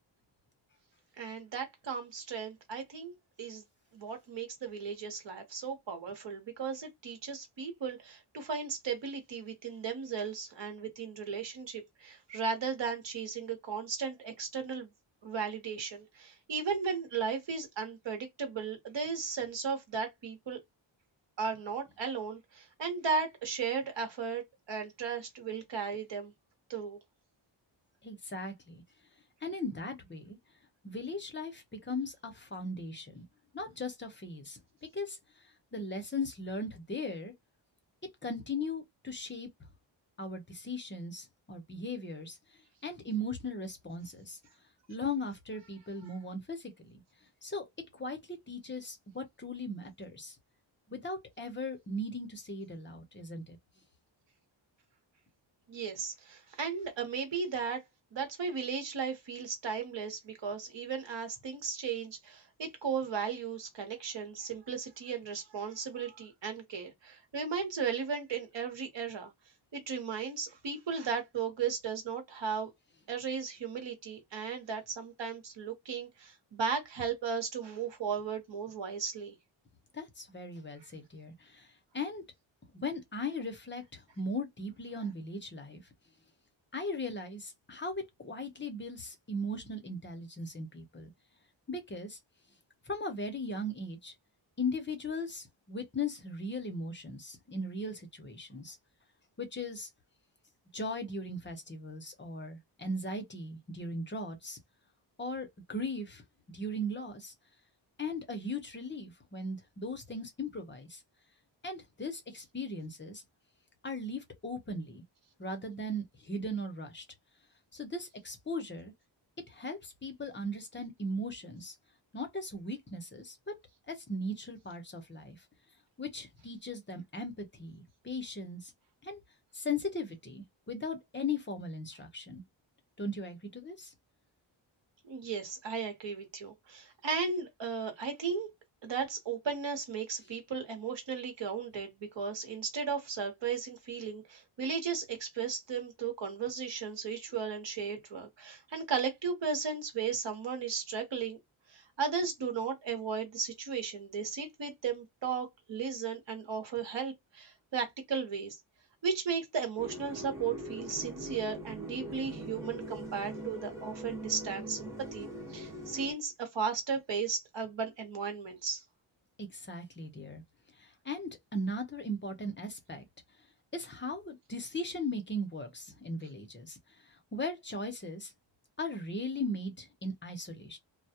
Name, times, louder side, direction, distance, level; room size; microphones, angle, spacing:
voice 1, 1.2-3.1 3.4-3.6 3.9-14.9 15.2-20.6 21.4-26.3 26.7-27.0 55.7-57.8 58.1-69.3 69.7-72.7 73.1-79.3 135.0-138.5 138.8-151.4 151.7-158.6 159.0-168.8, right 6 dB, 65° right, 1.0 m, -35 dB
voice 2, 28.0-28.8 29.4-30.4 30.8-33.2 33.5-34.6 34.9-35.2 35.7-37.3 38.2-39.5 40.2-42.4 42.8-44.4 44.9-47.0 47.4-47.7 47.9-50.4 50.9-53.6 79.9-81.7 81.9-82.2 82.7-85.8 86.7-91.1 91.7-92.2 92.9-94.1 94.6-98.8 99.4-99.9 100.7-104.6 105.2-106.2 106.5-107.3 108.0-111.0 111.6-113.2 113.8-115.0 115.4-117.0 117.7-118.9 119.5-121.7 122.1-123.5 123.9-125.4 126.0-128.7 129.0-129.2 129.5-132.4 133.0-133.9 169.4-170.4 170.8-173.1 173.7-176.8 177.0-178.3 178.8-180.8, left 1 dB, 25° left, 0.6 m, -38 dB
sound 1, 159.8-166.1, right 1 dB, 5° right, 0.9 m, -42 dB
2.2 x 2.0 x 2.7 m
wide cardioid pair, 135°, 47 cm